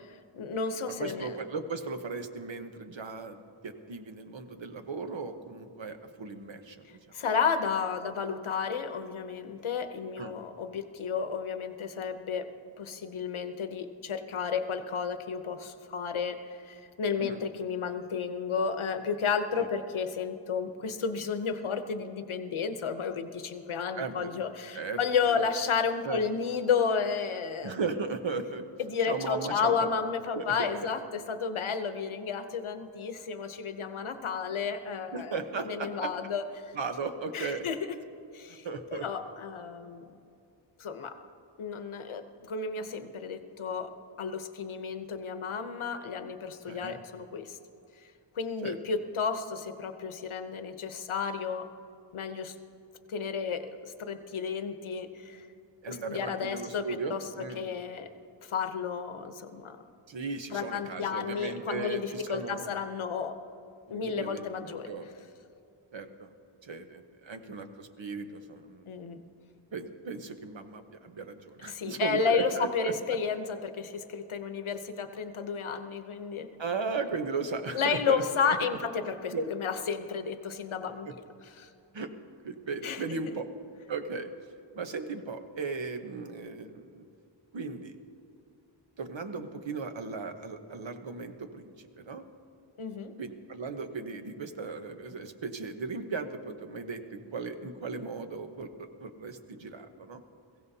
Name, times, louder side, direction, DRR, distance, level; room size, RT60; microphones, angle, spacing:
voice 1, 0.3-1.3 7.1-12.5 12.8-27.8 28.8-35.3 35.6-36.6 37.3-37.8 38.3-38.7 39.0-40.1 40.8-41.1 41.6-43.9 44.2-47.6 48.4-51.7 52.1-52.5 53.1-55.5 55.9-57.2 57.6-58.1 58.4-59.8 60.5-63.3 63.9-64.9 68.9-69.2 71.6-76.5 77.7-81.1 81.6-81.7 82.8-83.0 92.8-93.1, left 6 dB, 90° left, 8 dB, 0.9 m, -32 dB
voice 2, 1.0-7.1 10.2-10.4 17.2-17.4 24.0-24.3 24.7-25.0 25.3-25.4 26.0-26.2 27.6-28.6 29.1-29.9 30.4-30.9 35.1-36.1 36.7-37.6 38.6-39.1 46.7-47.0 48.6-48.8 55.8-57.6 60.1-62.7 63.9-65.1 65.9-66.3 66.6-68.8 69.7-72.9 76.6-78.6 79.3-79.5 81.9-82.1 82.4-83.5 83.9-84.3 84.7-87.1 87.5-87.9 89.0-92.2 93.2-100.2, right 4 dB, 70° right, 7 dB, 1.0 m, -36 dB
22.0 x 16.0 x 2.8 m, 2.5 s
wide cardioid pair, 90°, 47 cm